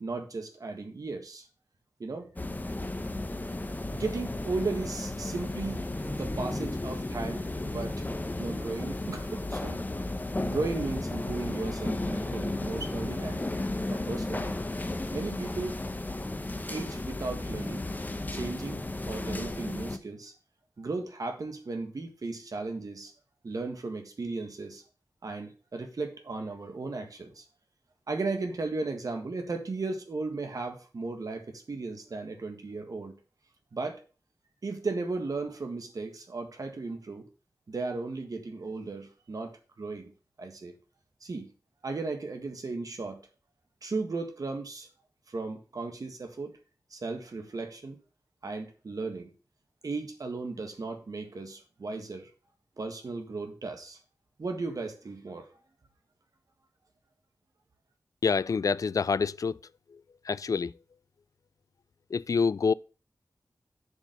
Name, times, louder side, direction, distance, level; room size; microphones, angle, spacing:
voice 1, 0.0-1.5 2.0-2.3 3.9-8.1 8.4-9.8 10.4-13.5 13.9-14.6 15.1-15.8 16.7-17.9 18.3-20.3 20.8-23.1 23.4-24.8 25.2-27.4 28.1-33.1 33.7-34.0 34.6-37.2 37.7-40.1 40.4-40.7 41.2-41.5 41.8-43.2 43.8-44.9 45.3-46.5 46.9-48.0 48.4-49.3 49.8-52.3 52.8-54.0 54.4-55.5, right 3 dB, 70° right, 1.7 m, -35 dB
sound 1, 2.4-20.0, left 2 dB, 25° left, 0.9 m, -34 dB
voice 2, 58.2-59.6 60.3-60.7 62.1-62.7, left 5 dB, 60° left, 0.3 m, -26 dB
7.1 x 4.5 x 6.8 m
cardioid pair, 55°, 6 cm